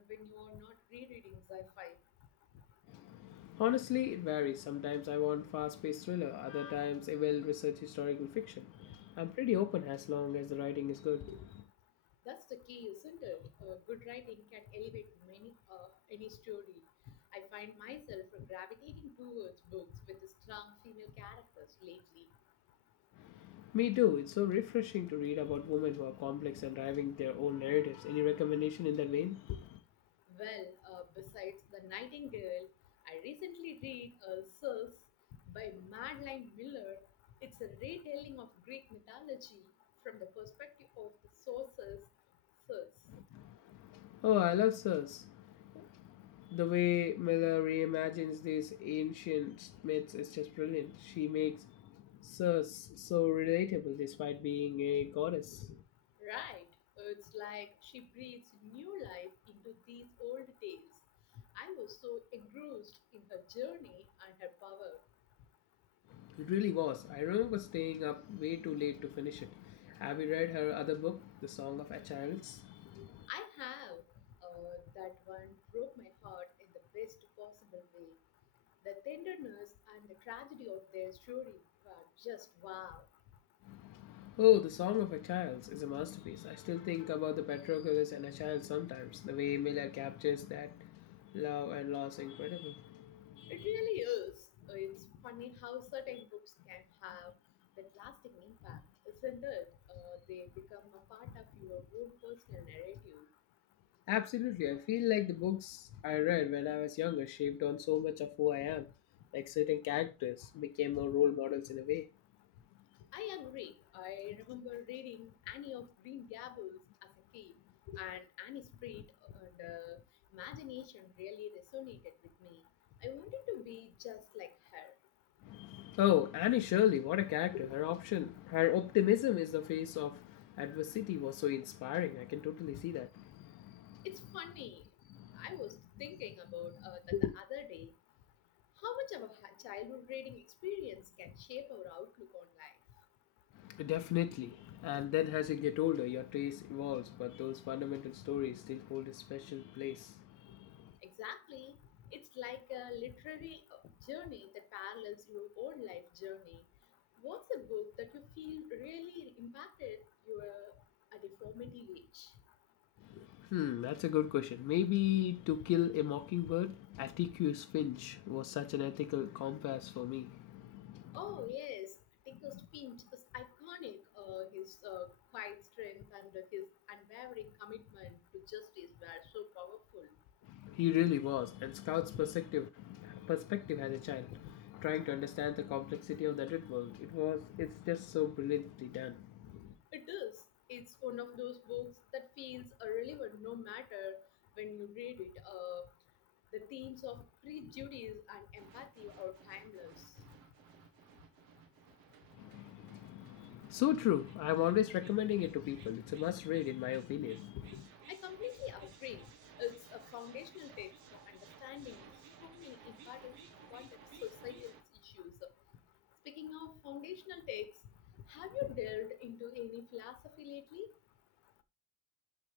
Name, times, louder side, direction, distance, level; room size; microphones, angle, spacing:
voice 1, 0.0-1.9 12.3-16.6 17.3-22.2 30.3-32.7 33.1-34.9 35.5-37.0 37.4-39.6 40.0-41.1 41.5-42.0 42.7-43.2 56.2-56.7 57.0-60.9 61.5-65.0 67.5-67.6 73.3-74.0 74.4-76.5 76.9-78.1 78.8-81.6 81.9-83.0 93.5-94.4 94.7-96.4 96.7-97.3 97.8-98.8 99.1-103.3 111.0-111.1 113.1-116.8 117.3-117.5 118.0-120.0 120.3-122.0 122.4-122.6 123.0-124.9 132.7-132.8 134.0-134.8 135.4-137.9 138.8-142.7 151.0-151.7 152.1-153.8 154.1-156.6 157.2-160.7 161.1-162.3 166.4-166.6 171.1-171.9 172.3-173.0 173.3-180.1 184.3-184.5 189.9-190.4 190.7-194.2 194.6-195.9 196.5-199.9 208.1-209.2 209.6-210.9 211.6-212.1 212.4-213.3 213.7-213.9 214.2-214.7 215.0-215.5 216.3-217.7 218.3-220.9, left 13 dB, 75° left, 1.0 m, -45 dB
voice 2, 2.9-11.6 23.2-29.8 43.3-55.8 66.1-73.3 83.7-93.7 104.1-108.9 109.3-112.1 117.9-118.0 125.4-134.1 135.2-135.4 137.1-137.3 143.5-150.9 163.0-171.2 180.5-189.7 202.4-207.9, left 13 dB, 50° left, 0.7 m, -35 dB
sound 1, 198.6-214.8, right 6 dB, 85° right, 1.5 m, -59 dB
11.0 x 3.9 x 3.5 m
cardioid pair, 125°, 40 cm